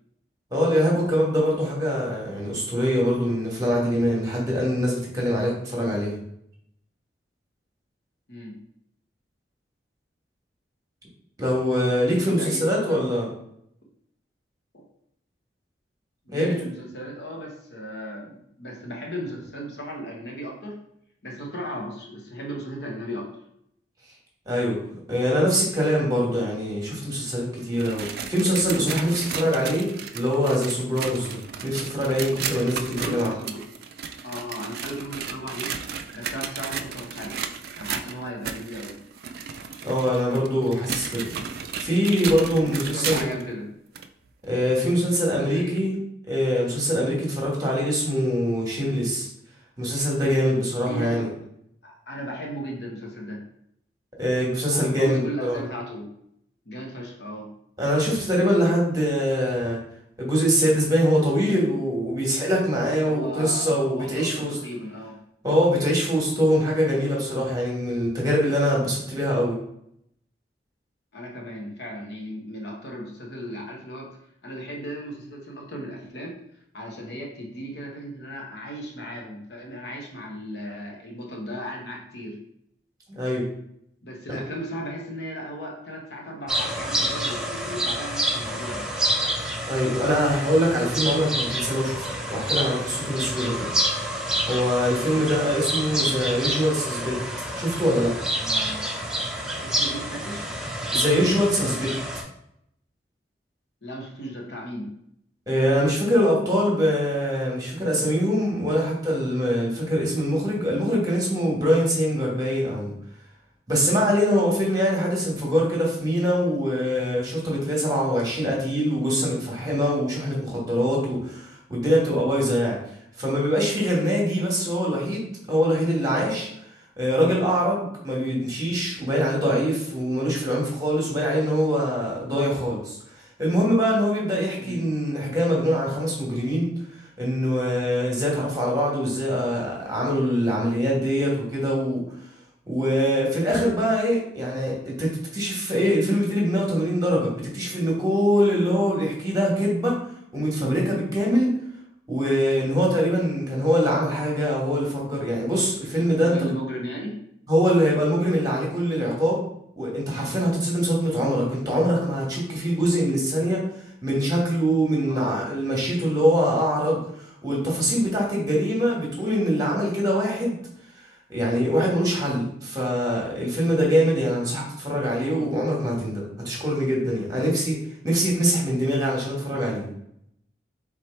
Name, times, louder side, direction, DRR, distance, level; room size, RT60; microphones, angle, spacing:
voice 1, 0.5-6.1 11.4-13.3 16.3-16.5 24.5-29.9 30.1-33.3 39.8-41.2 41.8-43.3 44.5-45.9 46.3-49.3 49.8-51.3 54.2-55.6 57.8-59.8 60.2-64.5 65.4-69.6 83.1-83.4 84.3-84.4 89.7-93.7 94.5-97.2 97.5-98.1 100.9-101.9 105.5-112.9 113.7-122.8 123.2-126.5 127.0-133.0 133.4-136.7 136.9-142.0 142.7-149.9 150.3-151.5 152.1-156.3 157.5-159.4 159.8-163.6 164.0-170.6 171.3-177.8 178.0-179.9, equal, 20° right, -3 dB, 1.2 m, -23 dB
voice 2, 12.1-13.3 14.7-14.9 16.3-20.8 21.2-23.3 32.8-33.6 34.2-35.8 36.1-37.4 37.8-39.0 42.6-43.7 45.4-45.8 50.9-51.3 51.8-53.5 54.7-56.1 56.6-57.5 63.0-65.2 71.1-76.4 76.7-82.4 84.0-88.9 99.6-100.5 103.8-104.9 128.2-128.5 134.6-134.9 156.2-157.2 165.0-165.4, equal, 65° left, -1 dB, 1.0 m, -35 dB
sound 1, 27.6-43.5 43.9-44.1 44.8-44.9 45.8-45.9, right 6 dB, 60° right, 0.3 m, -34 dB
sound 2, 86.5-102.2, right 1 dB, 5° right, 0.6 m, -28 dB
3.8 x 3.0 x 4.4 m, 0.72 s
head